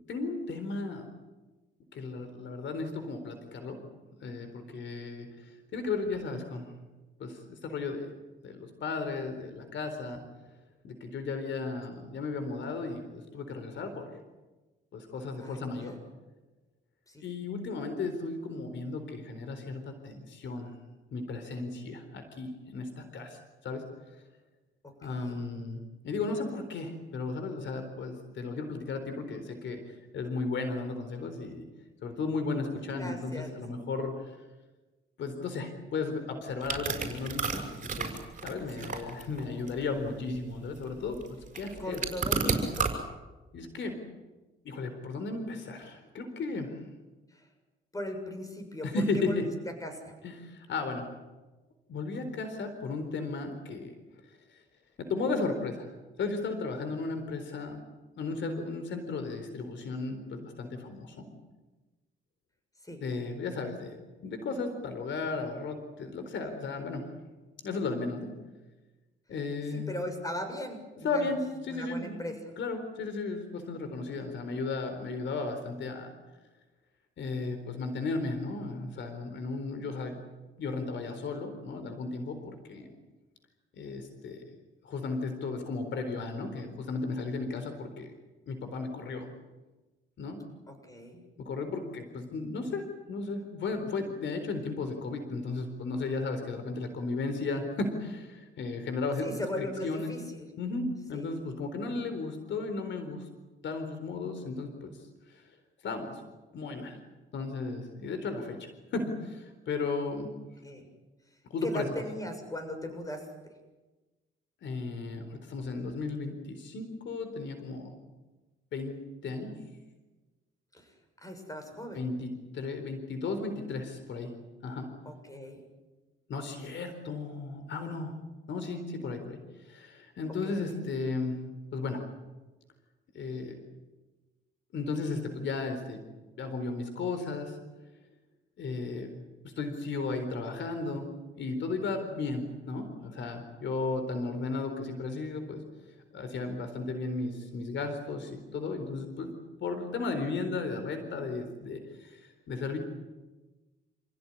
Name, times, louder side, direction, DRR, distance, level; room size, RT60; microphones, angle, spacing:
voice 1, 0.1-1.1 1.9-3.8 4.2-6.6 7.2-8.1 8.4-10.2 10.8-14.1 14.9-16.0 17.2-20.7 21.1-23.8 25.0-31.6 32.0-34.4 35.2-38.1 38.4-41.2 41.5-42.0 43.5-44.0 44.6-46.8 48.8-49.4 50.2-51.1 51.9-53.9 54.5-54.6 55.0-55.9 56.2-57.8 58.2-61.3 63.0-64.0 64.2-67.0 67.6-68.3 69.3-69.9 71.0-72.2 72.6-76.1 77.2-80.2 80.6-82.9 83.8-84.4 84.8-88.1 88.5-89.3 90.2-90.4 91.4-99.3 99.6-100.1 100.6-103.3 103.6-104.9 105.3-105.5 105.8-106.2 106.5-107.0 107.3-110.3 111.4-111.9 114.6-117.9 118.7-118.9 119.2-119.6 121.9-124.3 124.6-124.9 126.3-128.2 128.5-129.4 129.6-131.4 131.7-132.0 133.1-133.6 134.7-136.0 136.4-137.6 138.6-139.1 139.4-141.1 141.3-145.6 146.1-149.3 149.6-152.8, left 3 dB, 70° left, 7 dB, 4.0 m, -35 dB
voice 2, 15.4-16.0 17.1-17.3 25.0-25.4 33.0-33.5 38.8-38.9 41.8-42.9 47.3-47.4 47.9-48.9 49.3-49.4 49.8-50.1 62.8-63.0 69.7-71.3 71.7-72.4 90.7-91.2 99.2-100.5 101.1-101.3 110.6-110.8 111.6-113.3 120.7-120.9 121.2-122.0 125.1-125.6 130.4-130.6, left 1 dB, 15° left, 5 dB, 7.1 m, -38 dB
sound 1, 36.6-42.9, right 4 dB, 40° right, 6.1 m, -33 dB
27.5 x 16.5 x 10.0 m, 1.2 s
cardioid pair, 90°, 20 cm